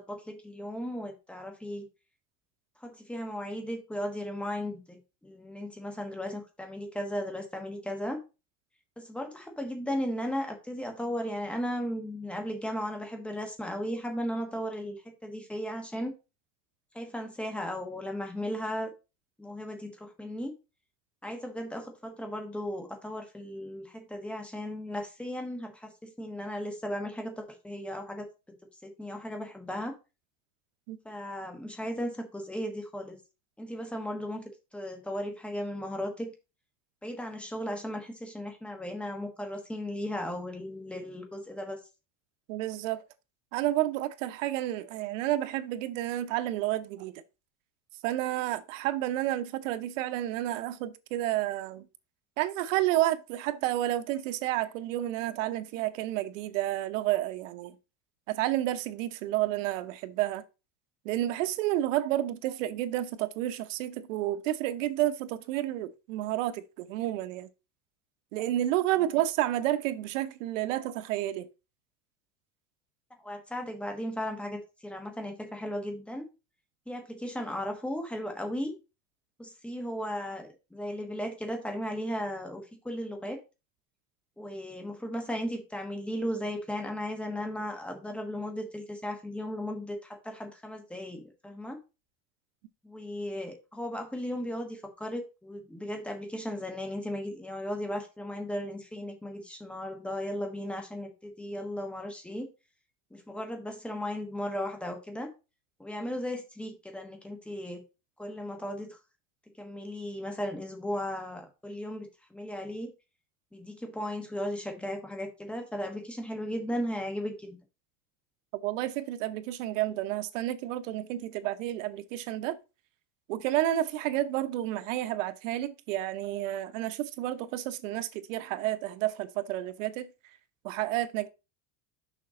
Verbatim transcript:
يضبط لك اليوم وتعرفي تحطي فيها مواعيدك ويقعد ريمايند ان انت مثلا دلوقتي المفروض تعملي كذا، دلوقتي تعملي كذا. بس برضه حابة جدا ان انا ابتدي اطور، يعني انا من قبل الجامعة وانا بحب الرسم قوي، حابة ان انا اطور الحتة دي فيا عشان خايفة انساها او لما اهملها الموهبة دي تروح مني. عايزة بجد اخد فترة برضو اطور في الحتة دي عشان نفسيا هتحسسني ان انا لسه بعمل حاجة ترفيهية او حاجة بتبسطني او حاجة بحبها، فمش عايزة انسى الجزئية دي خالص. انتي مثلا برضو ممكن تطوري في حاجة من مهاراتك بعيد عن الشغل عشان ما نحسش ان احنا بقينا مكرسين ليها او للجزء ده بس. بالظبط. انا برضو اكتر حاجة إن- يعني انا بحب جدا ان انا اتعلم لغات جديدة، فانا حابة ان انا الفترة دي فعلا ان انا اخد كده، يعني اخلي وقت حتى ولو تلت ساعة كل يوم ان انا اتعلم فيها كلمة جديدة، لغة يعني اتعلم درس جديد في اللغة اللي انا بحبها، لان بحس ان اللغات برضو بتفرق جدا في تطوير شخصيتك وبتفرق جدا في تطوير مهاراتك عموما، يعني لان اللغة بتوسع مداركك بشكل لا تتخيلي. وهتساعدك بعدين فعلا في حاجات كتير. عامة هي فكرة حلوة جدا. في ابلكيشن اعرفه حلو قوي، بصي هو زي ليفلات كده تعلمي عليها وفي كل اللغات، ومفروض مثلا انتي بتعملي له زي بلان، انا عايزة ان انا اتدرب لمدة تلت ساعة في اليوم لمدة حتى لحد خمس دقايق، فاهمة؟ وهو بقى كل يوم بيقعد يفكرك، بجد ابلكيشن زنان. انتي ما جيتي يعني يقعد يبعتلك ريمايندر انت فينك ما جيتيش النهارده، يلا بينا عشان نبتدي، يلا معرفش ايه، مش مجرد بس ريمايند مرة واحدة او كده. وبيعملوا زي ستريك كده انك انتي كل ما تقعدي تكملي مثلا اسبوع كل يوم بتحملي عليه بيديكي بوينتس ويقعد يشجعك وحاجات كده. فده ابلكيشن حلو جدا هيعجبك جدا. طب والله فكرة ابلكيشن جامدة، انا هستناكي برضو انك انتي تبعتيلي الابلكيشن ده، وكمان انا في حاجات برضو معايا هبعتها لك. يعني آه، انا شفت برضو قصص لناس كتير حققت اهدافها الفترة اللي فاتت وحققت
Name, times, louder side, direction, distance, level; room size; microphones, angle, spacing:
voice 1, 0.0-1.9 2.8-8.2 9.0-16.1 16.9-18.9 19.4-20.5 21.2-28.3 28.8-29.9 31.0-33.2 33.6-36.3 37.0-41.8 69.1-69.2 73.1-76.3 76.9-78.7 79.4-83.4 84.4-91.8 92.8-102.5 103.1-105.3 105.8-107.8 108.2-109.0 109.6-112.9 113.5-117.6, equal, 5° left, 1.3 m, -36 dB
voice 2, 42.5-43.0 43.5-47.1 48.0-51.8 52.4-57.7 58.3-60.4 61.0-67.5 68.3-71.5 118.5-122.6 123.3-130.1 130.6-131.3, right 14 dB, 80° right, 1.0 m, -30 dB
6.5 x 5.7 x 3.8 m
supercardioid pair, 155°, 37 cm